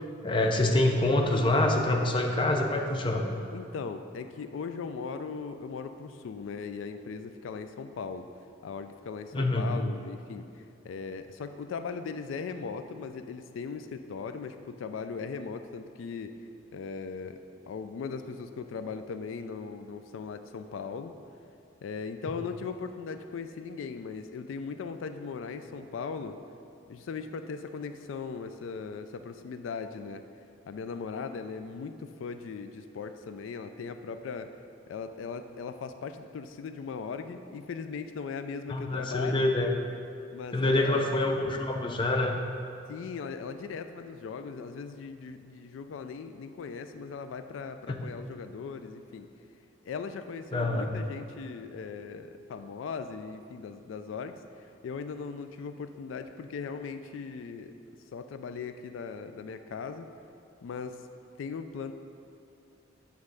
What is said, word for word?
É, vocês têm encontros lá? Você trampa só em casa? Como é que funciona? Então, é que hoje eu moro, eu moro pro sul, né? E a empresa fica lá em São Paulo. A org fica lá em São Paulo, Uhum. enfim. É, só que o trabalho deles é remoto, mas e- eles têm um escritório, mas tipo, o trabalho é remoto, tanto que é, algumas das pessoas que eu trabalho também não, não são lá de São Paulo. É, então eu não tive a oportunidade de conhecer ninguém, mas eu tenho muita vontade de morar em São Paulo, justamente para ter essa conexão, essa, essa proximidade, né? A minha namorada, ela é muito fã de, de esportes também, ela tem a própria, ela, ela, ela faz parte da torcida de uma org, infelizmente não é a mesma que eu Ah, você me deu trabalho, ideia. Você mas me deu ideia que ela ela, foi a alguns jogos já, né? sim, ela, ela direto vai nos jogos, às vezes de, de, de jogo que ela nem, nem conhece, mas ela vai para apoiar os jogadores, enfim. Ela já conheceu muita Aham. gente é, famosa, e, enfim, das, das orgs. Eu ainda não, não tive oportunidade porque realmente só trabalhei aqui da, da minha casa, mas tenho plano.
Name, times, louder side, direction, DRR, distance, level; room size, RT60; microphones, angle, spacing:
voice 1, 0.2-3.3 9.3-9.7 38.7-39.7 40.5-42.4 47.9-48.0 50.5-50.9, left 2 dB, 25° left, 2 dB, 0.5 m, -26 dB
voice 2, 3.5-8.3 8.6-16.3 16.7-17.4 17.7-21.1 21.8-26.4 26.9-30.2 30.7-34.5 34.9-39.6 40.3-41.1 42.9-49.3 49.8-57.7 58.1-60.1 60.6-61.1 61.4-61.9, left 5 dB, 85° left, 9 dB, 0.3 m, -38 dB
7.5 x 3.5 x 6.4 m, 2.5 s
head